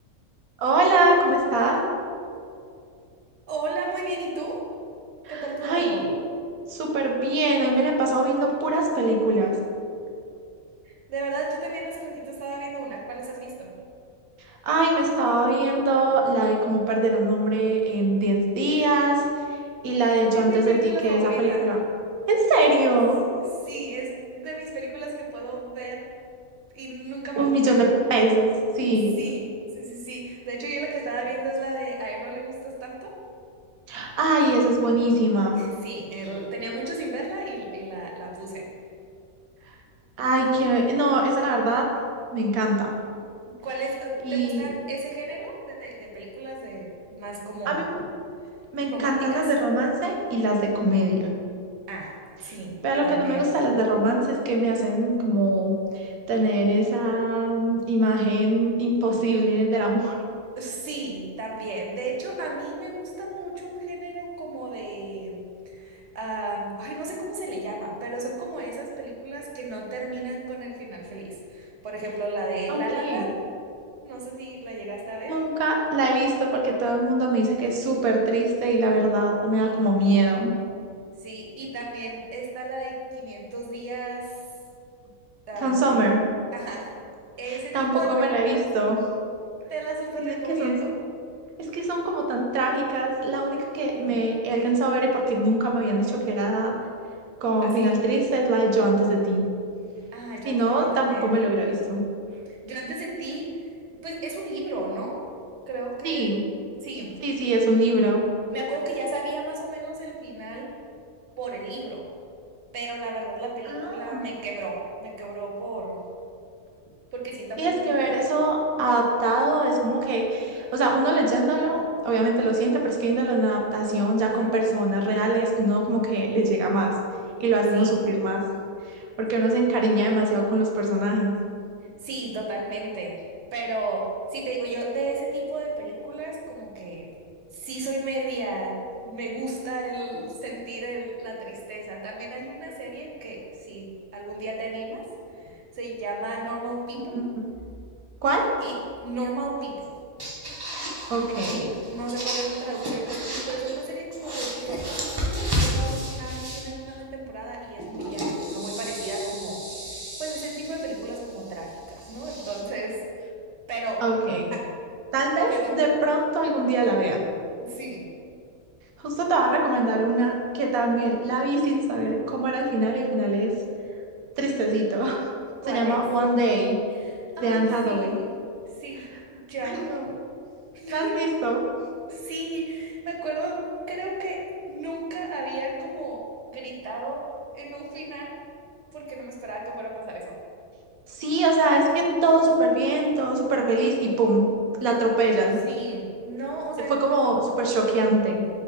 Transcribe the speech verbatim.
Hola, ¿cómo estás? Hola, muy bien. ¿Y tú? ¿Qué tal tu domingo? Ay, súper bien. Hoy me la he pasado viendo puras películas. De verdad, yo también hace ratito estaba viendo una. ¿Cuáles has visto? Ay, me estaba viendo la de cómo perder un hombre en diez días y la de Yo Es mi antes de ti, película que esa favorita. película. ¿En serio? Sí, es de mis películas que puedo ver y nunca me Un millón de aburro. pesos, sí. Sí, sí, sí, sí. De hecho, yo la que estaba viendo es la de A él no le gustas tanto. Ay, esa es buenísima. Sí, el- tenía mucho sin verla y, y la, la puse. Ay, que no, esa la verdad me encanta. ¿Cuáles te gustan Y ese género de, de- de películas de más a mí como me encantan las de románticas? romance y las de comedia. Ah, sí, Pero lo que no me gusta también. de las de romance es que me hacen como tener esa imagen imposible del amor. Sí, también. De hecho, a mí me gusta mucho un género como de, am, ay, no sé cómo se le llama, pero son como esas películas que no terminan con el final feliz. Por ejemplo, la de La Ok, La Land, no sé si la llegaste a ver. nunca la he visto porque todo el mundo me dice que es súper triste y la verdad me da como miedo. Sí, y también está la de quinientos días, Son am, Summer, ajá, ese tipo de tampoco me la he películas visto. te las súper Dicen que son, recomiendo. es que son como tan trágicas. La única que me he alcanzado a ver y porque nunca me habían dicho que era con final Así. triste es la de Yo antes de ti. Ah, yo Si antes de ti no, tampoco me también. lo hubiera visto. Yo antes de ti, pues es un libro, ¿no? Creo que Sí, sí. sí, sí, es un libro. Me acuerdo que ya sabía más o menos el final por el libro, pero la verdad la película Ah, me quebró, me quebró por, porque sí tienes que ver tampoco, eso adaptado, es como que, o sea, uno leyéndolo, obviamente lo siente, pero es que viéndolo en adaptación ya con personas reales, uno como que le llega más y lo hace uno sí, sufrir más, porque uno se encariña demasiado con los personajes. sí, totalmente. Pero sí te digo, yo de ese tipo de películas como que sí soy media, me gusta el sentir el- la tristeza. También hay una serie que si algún día te animas, se llama Normal People Ujú. ¿Cuál? y Normal People. Ok. No sé cuál es la traducción en español, pero es una serie como de diferentes. Solo nada más tiene una temporada y es muy, ya, o sea, muy parecida como, pues ese tipo de películas como trágicas, ¿no? Entonces, pero, Ok. ah, Tal vez pero, de pronto algún día la vea. sí, Justo te voy a recomendar una que también la vi sin saber cómo era el final y el final es tristecito. Se ¿cuál llama es? One Day de Anne Ay, Hathaway. sí, sí, ya. Ay, no. ¿La has visto? Sí, me acuerdo, creo que nunca había como gritado en un final porque no me esperaba que fuera a pasar eso. Sí, o sea, es que todo súper bien, todo súper feliz y ¡pum! La atropellan. Sí, no, o sea, Fue como súper choqueante.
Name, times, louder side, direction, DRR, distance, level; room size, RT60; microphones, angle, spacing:
voice 1, 0.6-1.8 5.2-6.1 6.7-9.6 14.6-19.2 19.5-19.6 19.8-21.8 22.3-23.2 27.4-29.1 33.9-35.6 40.2-41.9 42.3-42.9 44.2-44.7 47.7-47.9 48.7-51.3 52.8-60.2 72.7-73.3 75.2-80.5 85.6-86.2 87.5-89.0 90.2-90.8 91.6-96.7 97.4-99.5 100.4-102.0 106.0-106.4 107.2-108.2 113.7-114.2 117.6-126.9 127.4-128.4 128.9-131.3 147.1-147.5 148.2-148.4 151.1-151.7 164.0-164.4 165.1-167.2 169.0-173.5 174.4-175.2 175.7-176.8 177.4-178.2 179.0-179.1 179.6-180.1 180.9-181.6 191.1-194.5 194.8-195.6 196.9-198.4, right 2 dB, 85° right, 1 dB, 1.1 m, -23 dB
voice 2, 3.5-4.6 5.3-6.1 10.8-13.7 18.7-18.9 20.3-21.6 23.3-26.1 26.7-27.8 29.2-33.2 35.5-38.7 43.5-47.8 48.9-49.5 51.9-52.8 53.0-53.5 60.6-73.3 74.0-75.4 79.6-79.8 81.2-84.4 85.5-86.2 86.5-87.0 87.4-88.7 89.7-91.0 93.9-94.2 97.6-97.9 100.1-101.3 102.6-103.7 104.0-105.2 105.7-106.3 106.8-107.2 108.5-110.7 111.4-112.1 112.7-116.0 117.1-118.1 124.3-124.5 127.7-128.0 132.0-137.1 137.5-138.8 139.0-145.1 145.3-147.2 148.6-149.9 151.3-159.6 160.2-163.0 163.7-164.1 164.5-164.7 165.5-165.8 167.6-168.1 175.6-176.1 176.9-178.2 178.8-179.9 180.7-181.2 182.1-186.3 186.5-188.4 188.9-190.3 195.6-197.0, right 2 dB, 60° right, -1 dB, 0.8 m, -33 dB
sound 1, 147.5-148.1 149.8-149.9 150.2-153.8 154.1-157.0 157.8-162.6, equal, 35° right, 0.4 m, -32 dB
3.8 x 2.6 x 4.5 m, 2.4 s
omnidirectional pair, 1.5 m